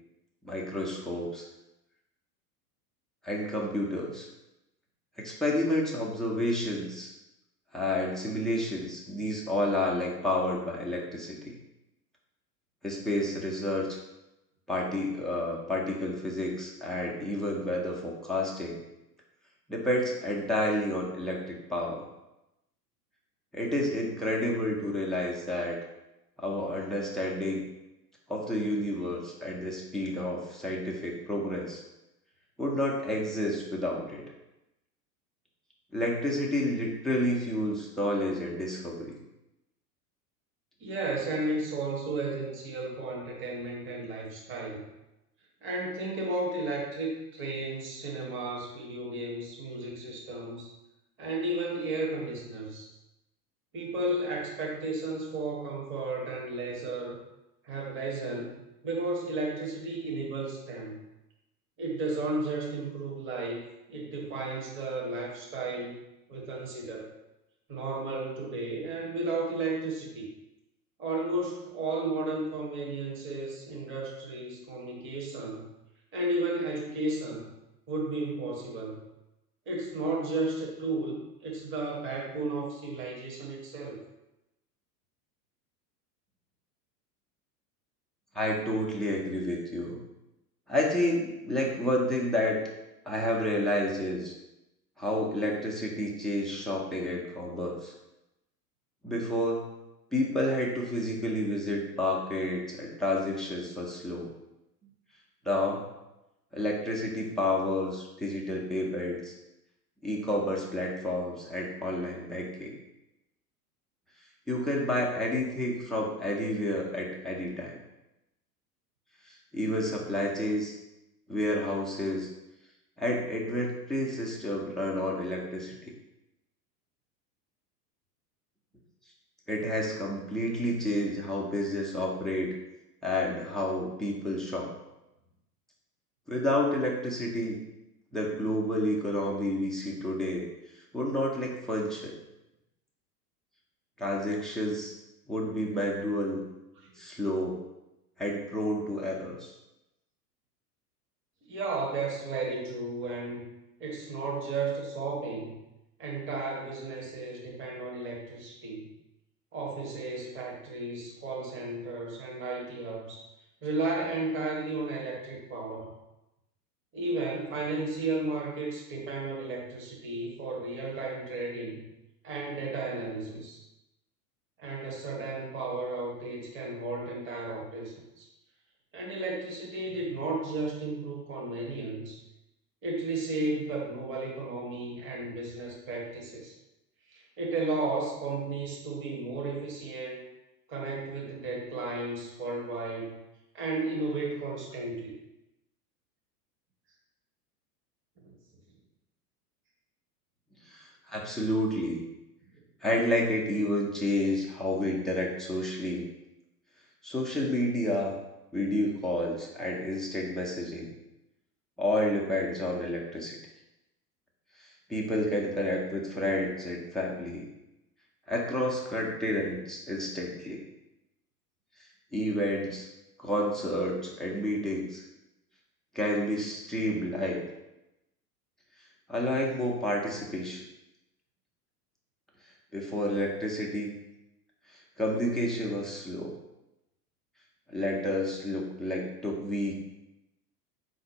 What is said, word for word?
microscopes, and computers. Experiments, observations, and simulations, these all are like powered by electricity. Space research, parti- uh, particle physics, and even weather forecasting depends entirely on electric power. It is incredible to realize that our understanding of the universe and the speed of scientific progress would not exist without it. Electricity literally fuels knowledge and discovery. Yes, and it's also essential for entertainment and lifestyle. And think about electric trains, cinemas, video games, music systems, and even air conditioners. People expectations for comfort and leisure have risen because electricity enables them. It doesn't just improve life, it defines the lifestyle we consider normal today. And without electricity, almost all modern conveniences, industries, communication, and even education would be impossible. It's not just a tool, it's the backbone of civilization itself. I totally agree with you. I think like one thing that I have realized is how electricity changed shopping and commerce. Before, people had to physically visit markets and transactions were slow. Now, electricity powers digital payments, e-commerce platforms, and online banking. You can buy anything from anywhere at any time. Even supply chains, warehouses, and inventory system run on electricity. It has completely changed how business operate and how people shop. Without electricity, the global economy we see today would not like function. Transactions would be manual, slow, and prone to errors. Yeah, that's very true. And it's not just shopping, entire businesses depend on electricity. Offices, factories, call centers, and I T hubs rely entirely on electric power. Even financial markets depend on electricity for real time trading and data analysis. And a sudden power outage can halt entire operations. And electricity did not just improve convenience, it reshaped the global economy and business practices. It allows companies to be more efficient, connect with their clients worldwide, and innovate constantly. Absolutely. And like it even changed how we interact socially. Social media, video calls, and instant messaging all depends on electricity. People can connect with friends and family across continents instantly. Events, concerts, and meetings can be streamed live, allowing more participation. Before electricity, communication was slow. Letters looked like took weeks,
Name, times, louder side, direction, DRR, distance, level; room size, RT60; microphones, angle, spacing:
voice 1, 0.4-1.4 3.2-4.3 5.2-7.1 7.7-11.6 12.8-14.0 14.7-18.8 19.7-22.1 23.5-25.8 26.4-27.6 28.3-31.8 32.6-34.2 35.9-39.2 88.3-90.0 90.7-92.6 93.1-94.3 95.0-97.9 99.0-99.7 100.1-104.3 105.5-105.9 106.5-109.3 110.0-112.8 114.5-117.8 119.2-120.8 121.3-122.3 123.0-125.8 129.5-132.5 133.0-134.7 136.3-137.6 138.1-140.5 140.9-142.1 144.0-144.9 145.3-146.4 147.0-147.6 148.2-149.5 200.7-202.0 202.8-206.1 207.0-208.2 208.5-210.9 211.8-213.4 214.9-217.5 218.3-220.7 222.1-222.9 223.2-225.0 225.9-227.4 229.1-230.6 232.7-233.9 234.7-236.3 237.7-239.7, left 1 dB, ahead, -3 dB, 0.4 m, -30 dB
voice 2, 40.8-44.8 45.6-50.7 51.2-52.9 53.7-57.2 57.6-61.0 61.8-66.0 66.3-67.1 67.7-70.3 71.0-75.7 76.1-77.5 77.9-79.0 79.7-84.0 146.8-146.9 151.5-153.5 153.8-155.6 156.0-158.9 159.5-163.3 163.6-165.9 166.9-171.9 172.2-173.6 174.6-178.3 178.9-182.2 182.8-186.5 187.1-190.3 190.7-193.2 193.5-195.1 198.2-198.3 202.5-202.6, right 2 dB, 25° right, -2 dB, 1.0 m, -34 dB
4.0 x 2.7 x 3.9 m, 0.92 s
hypercardioid pair, 100°, 48 cm